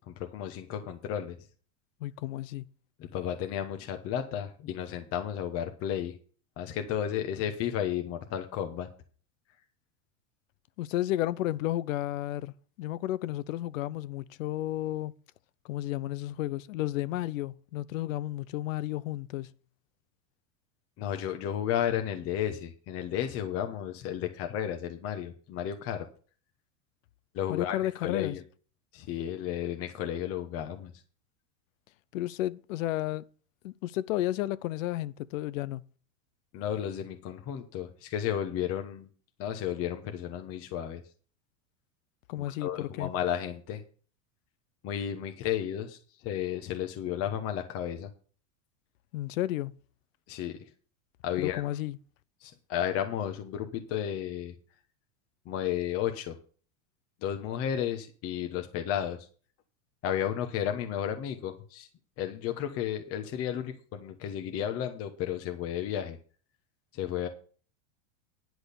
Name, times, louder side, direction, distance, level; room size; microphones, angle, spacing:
voice 1, 0.1-1.4 3.0-6.2 6.6-8.9 21.0-26.1 27.3-28.4 28.9-30.9 36.5-39.1 39.4-41.0 42.4-43.8 44.8-46.0 46.2-48.1 50.3-50.6 51.2-51.6 52.4-54.5 55.5-56.4 57.2-59.3 60.0-61.9 62.2-66.2 66.9-67.3, left 10 dB, 35° left, 1.1 m, -33 dB
voice 2, 2.0-2.6 10.8-15.1 15.6-19.5 27.5-28.4 32.1-33.2 33.6-35.8 42.3-43.1 49.1-49.7 51.4-52.0, left 14 dB, 80° left, 0.8 m, -32 dB
10.5 x 6.2 x 6.9 m
supercardioid pair, 150°, 40 cm